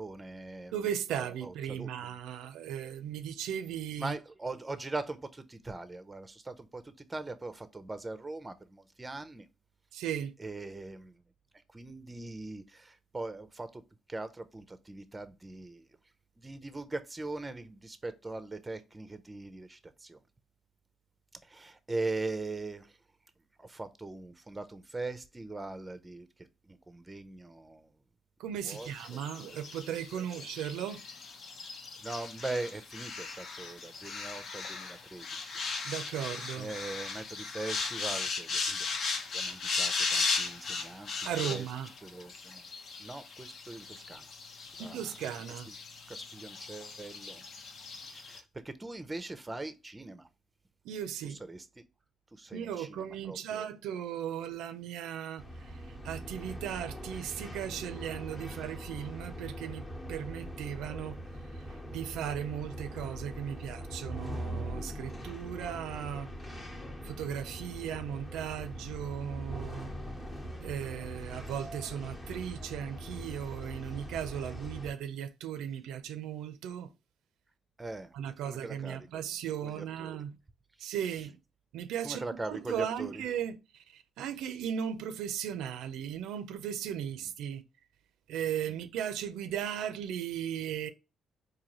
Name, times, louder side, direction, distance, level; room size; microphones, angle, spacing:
voice 1, 0.0-0.8 1.2-1.9 4.0-9.5 10.4-11.1 11.7-13.8 14.1-15.9 16.4-20.2 21.4-22.9 23.6-26.3 26.6-27.9 28.6-29.2 29.5-29.6 30.2-30.3 32.0-35.6 36.6-38.9 39.3-41.7 42.0-42.6 43.0-44.2 44.6-45.1 45.5-45.6 46.1-47.4 47.7-50.3 51.3-51.7 52.3-53.7 58.5-58.6 77.8-78.1 78.5-79.2 79.6-80.2 80.8-80.9 82.0-83.2 88.7-88.8, right 2 dB, 15° right, 0.5 m, -41 dB
voice 2, 0.7-4.1 9.9-10.3 28.4-31.0 35.8-36.7 41.2-41.9 44.8-45.7 50.8-51.4 52.5-61.2 61.9-66.3 67.0-69.9 70.6-76.9 78.1-80.3 80.8-81.4 81.7-82.2 82.5-87.6 88.3-90.9, right 9 dB, 90° right, 0.4 m, -37 dB
sound 1, 28.7-48.4, left 4 dB, 60° left, 0.7 m, -37 dB
sound 2, 55.4-74.9, equal, 25° left, 1.0 m, -42 dB
3.9 x 2.7 x 2.9 m
cardioid pair, 90°, 0 cm